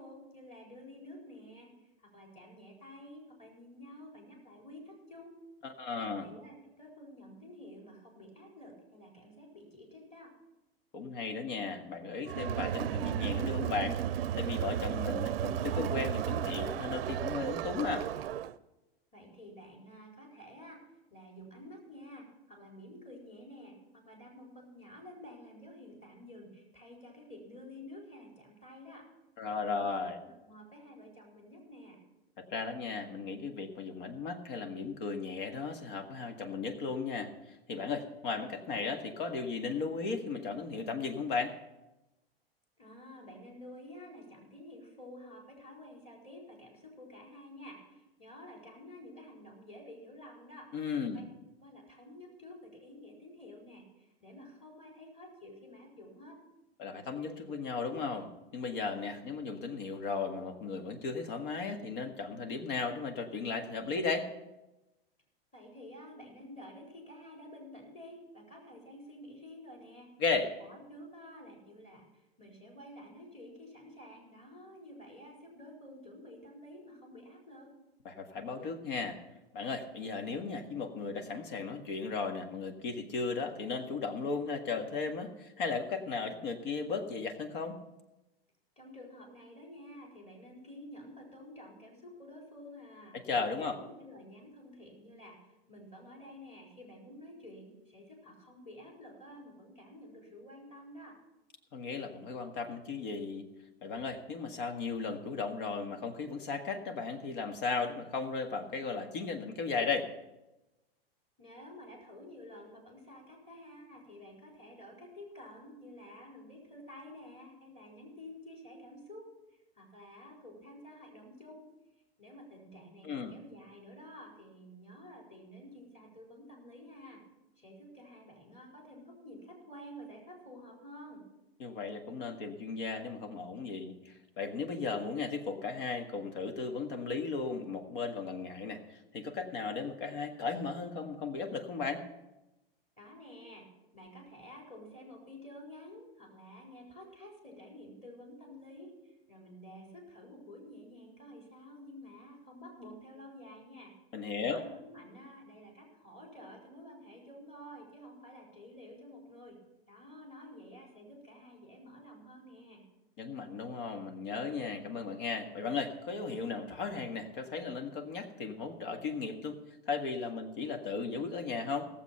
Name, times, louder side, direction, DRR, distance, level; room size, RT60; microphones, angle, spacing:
voice 1, 0.0-5.3 5.9-10.3 19.1-20.8 21.1-29.1 29.5-32.0 42.8-50.7 51.1-51.3 51.6-56.4 65.5-70.1 70.6-77.7 88.8-93.2 93.6-101.2 111.4-121.6 122.2-127.2 127.6-131.2 143.0-143.7 143.9-153.9 154.3-159.6 159.9-162.9, left 1 dB, 20° left, -2 dB, 4.4 m, -51 dB
voice 2, 5.6-6.3 10.9-14.0 14.4-18.1 29.4-30.2 32.4-41.6 50.7-51.3 56.8-64.3 70.2-70.5 78.1-79.2 79.5-87.8 93.1-93.8 101.7-103.5 103.8-110.1 123.0-123.3 131.6-142.1 154.1-154.6 163.2-171.9, left 4 dB, 60° left, 6 dB, 1.7 m, -36 dB
Crowd, 12.2-18.6, right 10 dB, 70° right, 0.5 m, -34 dB
17.5 x 7.3 x 5.7 m, 0.99 s
hypercardioid pair, 100°, 30 cm